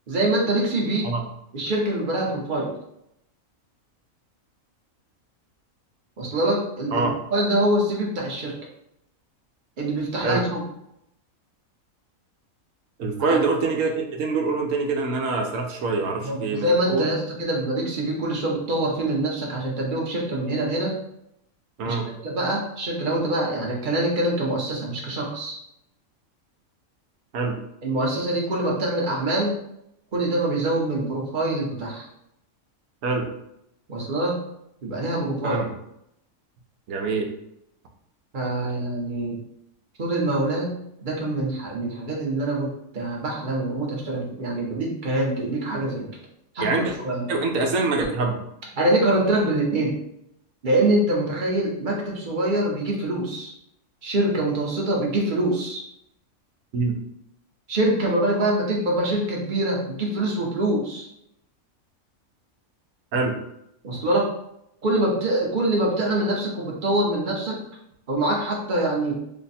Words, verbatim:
زي ما انت ليك سي في، اه الشركه بيبقى لها بروفايل. وصل لك؟ اه البروفايل ده هو السي في بتاع الشركه اللي بيفتح لها حلو. شغل. الفايل ده قول تاني كده، الكلمتين دول قولهم تاني كده، ان انا سرحت شويه ما اعرفش في ايه زي ما انت يا المفروض. اسطى كده بيبقى ليك سي في كل شويه بتطور فيه من نفسك عشان تقدمه في شركه من هنا لهنا. اه الشركه بقى الشركه لو انت بقى يعني خلينا نتكلم كمؤسسه مش كشخص. حلو. المؤسسه دي كل ما بتعمل اعمال كل ده ما بيزود من البروفايل بتاعها. حلو. وصل لك؟ يبقى ليها بروفايل. فاهم. جميل. فيعني طول المولات ده كان من ح- من الحاجات اللي انا كنت بحلم واموت اشتغل فيها. يعني ليك كيان كده، ليك حاجه زي كده يعني حتى انت لو- انت اساسا مجال حب. انا ليه قارنت لك بالاثنين؟ لان انت متخيل مكتب صغير بيجيب فلوس، شركه متوسطه بتجيب فلوس، مم. شركه ما بالك بقى لما تكبر بقى شركه كبيره بتجيب فلوس وفلوس. حلو. وصل لك؟ كل ما بت... كل ما بتعلم من نفسك وبتطور من نفسك او معاك حتى يعني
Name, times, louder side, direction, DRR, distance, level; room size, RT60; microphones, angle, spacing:
voice 1, 0.1-1.1 1.5-2.7 6.2-8.6 9.8-10.6 13.2-13.4 16.2-21.0 21.8-21.9 22.2-25.6 27.8-29.6 30.1-32.1 33.9-34.4 34.8-35.6 38.3-39.4 40.0-40.7 41.0-46.1 46.5-47.2 48.0-48.1 48.8-50.0 50.6-53.5 54.0-55.8 57.7-61.1 63.8-64.3 64.8-67.6 68.1-69.2, right 1 dB, 40° right, -2 dB, 0.9 m, -24 dB
voice 2, 13.0-17.1 21.8-22.1 27.3-27.5 33.0-33.3 35.4-35.7 36.9-37.3 46.6-46.9 47.3-48.4 56.7-57.0 63.1-63.3, right 3 dB, 75° right, 2 dB, 1.0 m, -24 dB
3.4 x 2.1 x 4.0 m, 0.78 s
omnidirectional pair, 1.4 m